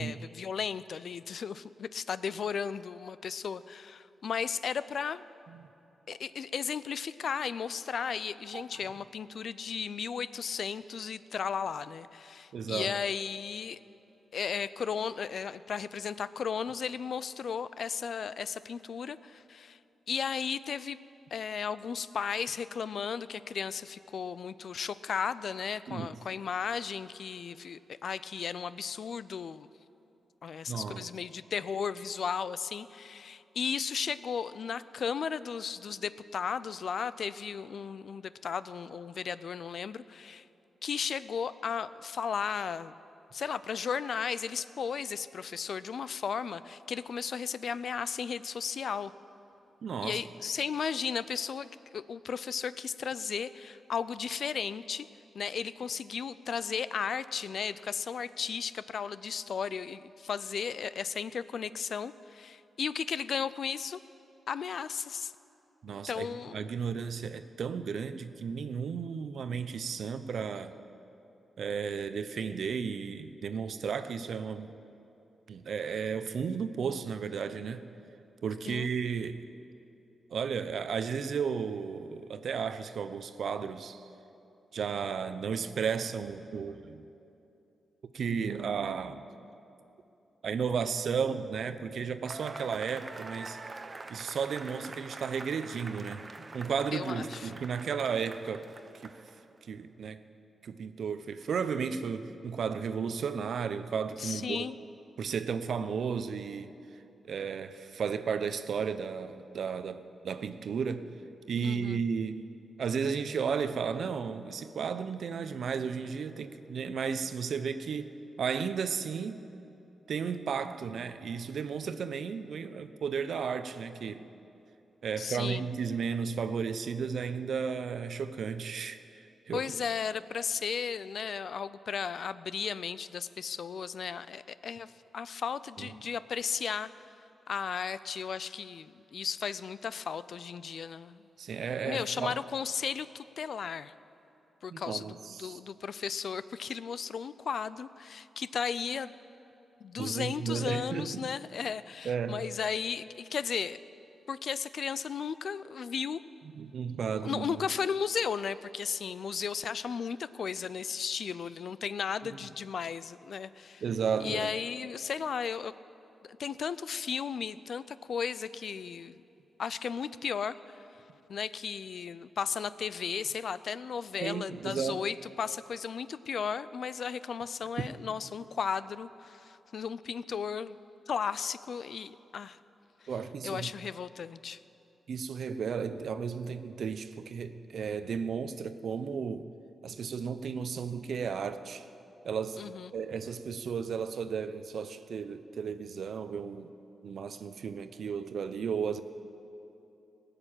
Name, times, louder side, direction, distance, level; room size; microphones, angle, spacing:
voice 1, 0.0-5.2 6.1-13.8 14.3-19.8 20.1-21.0 21.3-29.7 30.4-40.4 40.8-42.9 43.3-49.1 50.0-55.1 55.3-64.0 64.5-65.3 66.1-66.7 78.6-78.9 96.9-97.5 104.2-104.8 111.6-112.0 125.2-125.7 129.5-137.1 137.5-141.3 141.8-143.9 144.6-149.1 149.8-153.8 154.3-156.2 157.2-163.8 164.2-165.7 166.2-169.2 169.6-170.8 171.3-180.8 181.1-182.6 183.4-184.6 192.6-192.9, left 6 dB, 70° left, 0.4 m, -35 dB
voice 2, 12.5-12.9 25.9-26.1 30.7-31.1 49.8-50.2 65.8-70.8 71.6-74.7 75.5-77.8 78.4-79.4 80.3-84.1 84.7-87.0 88.1-89.2 90.4-93.6 94.1-96.3 96.5-98.7 99.0-99.1 99.6-100.2 100.6-104.7 105.2-106.7 107.3-111.1 111.5-112.5 112.8-119.4 120.1-124.3 125.0-129.0 129.5-129.7 135.8-135.9 141.4-142.3 144.7-145.2 145.5-145.6 150.0-151.3 152.0-152.4 156.5-157.5 163.8-164.5 174.2-175.1 177.8-177.9 183.1-183.7 185.1-189.5 189.8-191.9 192.2-196.7 197.0-199.0, right 6 dB, 70° right, 0.6 m, -34 dB
Cheering / Applause / Crowd, 92.3-99.5, right 3 dB, 35° right, 0.7 m, -45 dB
17.5 x 6.7 x 8.9 m
cardioid pair, 70°, 0 cm